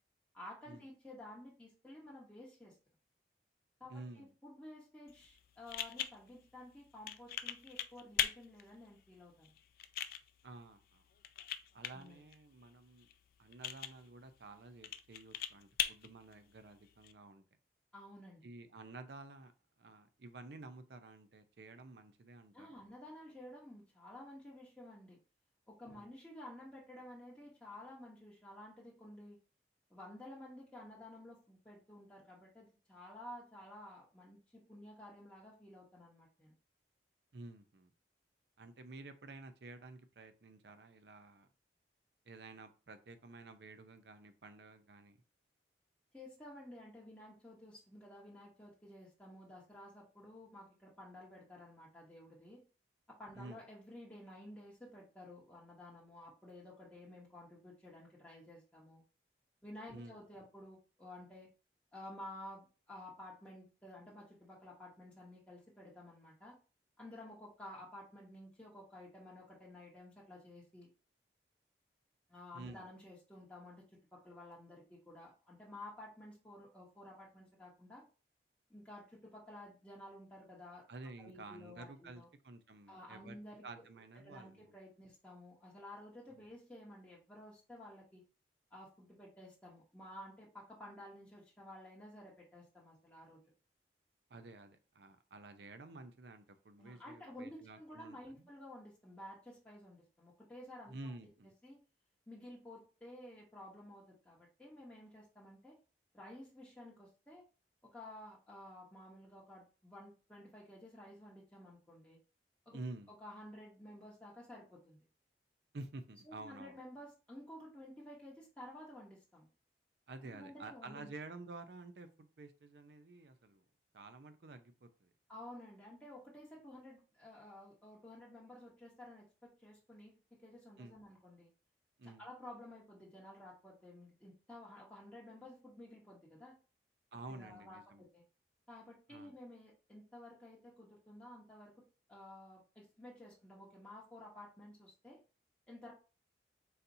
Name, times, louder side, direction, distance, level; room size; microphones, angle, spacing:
voice 1, 0.3-2.8 3.8-9.5 11.9-12.2 17.9-18.5 22.5-25.2 25.7-29.4 29.9-36.5 46.1-52.6 53.1-59.0 59.6-61.5 61.9-66.6 67.0-70.9 72.3-73.8 74.1-78.0 78.7-80.8 81.2-82.3 82.9-83.7 84.1-88.2 88.7-93.4 96.8-101.1 101.6-101.8 102.3-105.7 106.1-107.4 107.8-112.2 112.7-112.8 113.1-115.0 116.3-119.5 120.2-121.1 125.3-131.5 132.0-136.6 137.3-138.2 138.7-145.2 145.7-145.9, left 1 dB, 5° left, 0.9 m, -53 dB
voice 2, 3.9-4.3 10.4-11.0 11.7-13.1 13.4-17.4 18.4-19.5 19.8-22.8 25.9-26.1 37.3-37.9 38.6-41.5 42.3-45.2 53.4-53.6 59.9-60.2 72.5-72.9 80.9-83.4 83.6-84.7 86.3-86.5 94.3-98.5 100.9-101.5 112.7-113.1 115.7-116.8 120.1-123.6 123.9-125.1 130.8-131.0 132.0-132.2 137.1-138.0 139.1-139.3, right 2 dB, 70° right, 0.6 m, -51 dB
sound 1, 5.1-17.1, left 10 dB, 55° left, 0.3 m, -43 dB
4.1 x 4.0 x 2.7 m
head